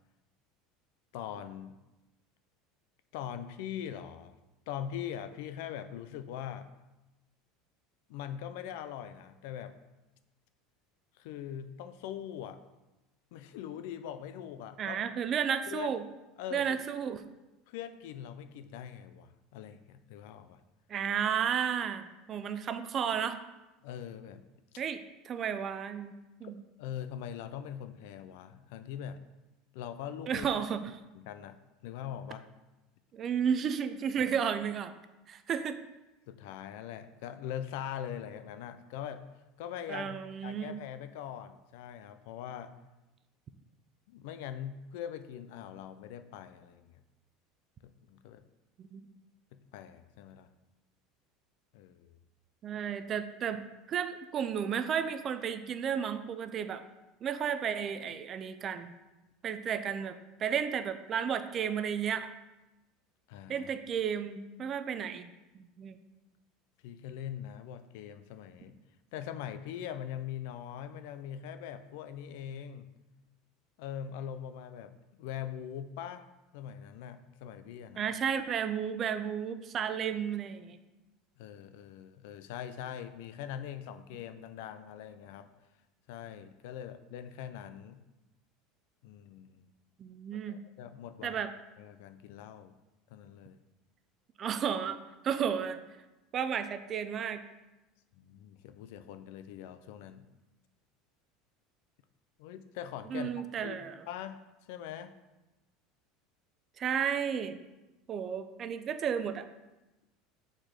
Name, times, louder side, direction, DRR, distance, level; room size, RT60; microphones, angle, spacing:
voice 1, 1.1-1.8 3.1-4.3 4.7-6.7 8.1-9.7 11.2-12.6 13.3-15.0 15.7-15.9 16.4-16.8 17.7-20.6 23.8-24.4 26.8-29.2 29.7-30.5 31.1-31.6 31.8-32.5 36.3-39.2 39.6-42.8 44.1-46.9 47.8-48.4 49.5-50.5 51.7-52.2 63.3-63.7 66.8-68.8 69.1-72.9 73.8-74.9 75.2-76.2 76.5-78.1 81.4-85.5 86.1-88.0 89.0-89.7 90.5-91.4 91.8-92.7 93.1-93.6 98.1-100.2 102.4-104.4 104.7-105.1, left 9 dB, 70° left, 11 dB, 0.5 m, -42 dB
voice 2, 14.8-16.0 16.5-17.2 20.9-23.4 24.8-26.1 26.4-26.6 30.3-30.9 33.1-34.9 35.3-35.8 39.9-40.8 48.8-49.0 52.6-53.6 53.9-56.8 57.2-58.9 59.4-62.3 63.5-66.0 78.0-80.8 90.0-90.6 91.2-91.5 94.4-95.0 95.2-95.8 96.3-97.4 103.1-103.9 106.8-107.6 108.1-109.5, right 8 dB, 30° right, 10 dB, 0.4 m, -33 dB
6.3 x 4.1 x 6.3 m, 1.0 s
cardioid pair, 165°, 0 cm